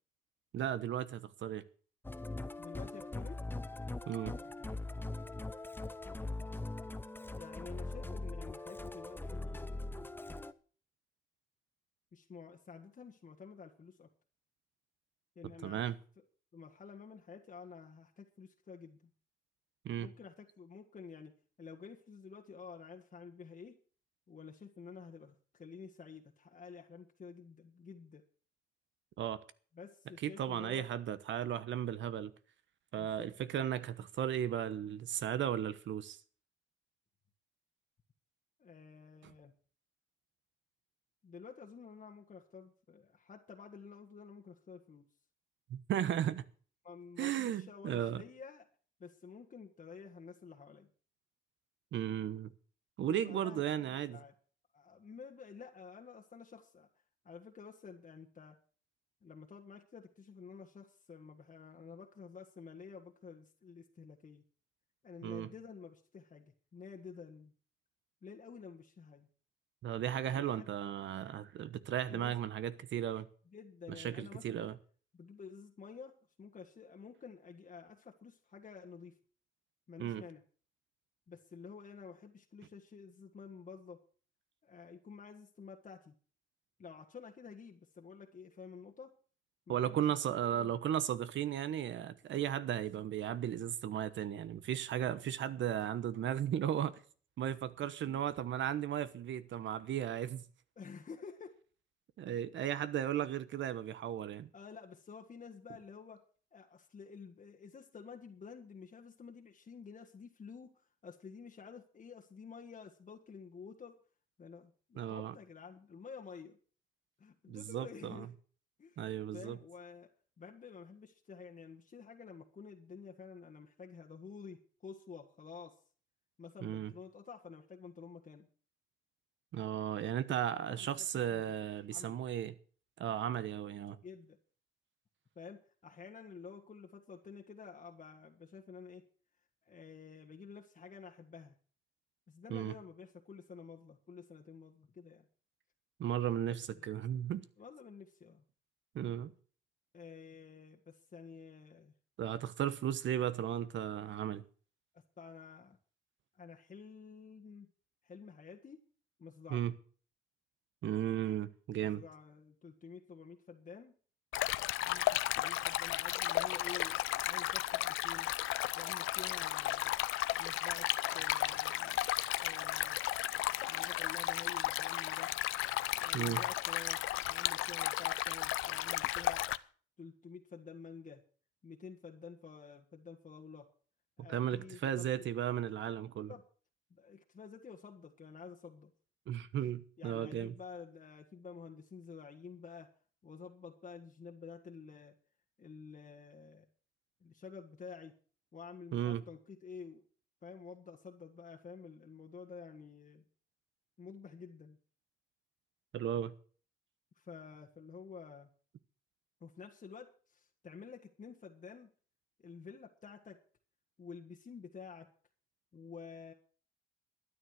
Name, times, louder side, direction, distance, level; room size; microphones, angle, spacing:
voice 1, 0.5-1.6 4.1-4.3 15.6-16.0 19.8-20.1 29.2-29.4 30.2-32.3 32.9-36.2 45.7-46.4 47.2-48.2 51.9-52.5 53.0-54.2 65.2-65.5 69.8-73.3 74.0-74.8 80.0-80.2 89.7-97.0 97.4-100.5 102.2-104.5 115.0-115.3 117.5-118.3 119.0-119.6 126.6-126.9 129.5-132.5 133.0-134.0 142.5-142.7 146.0-147.4 148.9-149.3 152.2-154.4 159.5-159.7 160.8-162.0 176.1-176.4 184.2-186.3 189.3-190.5 198.9-199.2 205.9-206.3, right 10 dB, 70° right, 1.1 m, -35 dB
Musical instrument, 2.0-10.5, left 2 dB, 10° left, 0.8 m, -41 dB
voice 2, 2.6-3.4 7.3-10.1 12.1-14.1 15.4-15.8 16.2-16.3 16.5-19.1 20.0-23.8 24.3-28.2 29.7-31.0 33.0-33.3 38.6-39.5 41.2-45.1 46.8-48.7 49.0-50.9 53.0-54.3 54.7-56.9 57.3-58.6 59.2-64.4 65.0-67.5 68.2-69.3 70.2-70.7 72.1-72.3 73.5-74.7 75.1-79.2 79.9-80.4 81.3-84.0 84.6-86.2 86.8-89.1 89.7-90.7 98.0-98.3 100.8-101.6 102.5-103.1 104.5-106.2 106.5-114.0 114.4-116.6 117.2-118.3 118.8-119.0 119.3-120.1 120.4-125.8 126.4-128.5 130.5-131.6 131.9-132.2 134.0-134.4 135.4-139.0 139.7-141.6 142.3-145.3 146.8-147.0 147.6-148.4 149.9-151.9 155.2-155.8 156.4-157.7 158.0-158.8 159.2-159.6 161.8-163.9 164.8-168.3 168.8-172.1 172.4-173.0 173.7-175.3 175.9-179.5 180.0-181.2 181.6-183.7 184.2-185.3 186.3-186.4 186.9-188.9 190.0-192.9 193.2-195.2 195.6-196.7 197.2-198.1 198.5-200.0 200.4-203.2 204.0-204.8 207.2-208.5 209.4-211.9 212.4-213.4 214.0-215.1 215.7-216.3, left 5 dB, 40° left, 1.6 m, -51 dB
Stream, 164.3-179.6, left 15 dB, 85° left, 0.6 m, -34 dB
13.0 x 9.9 x 6.5 m
cardioid pair, 90°, 20 cm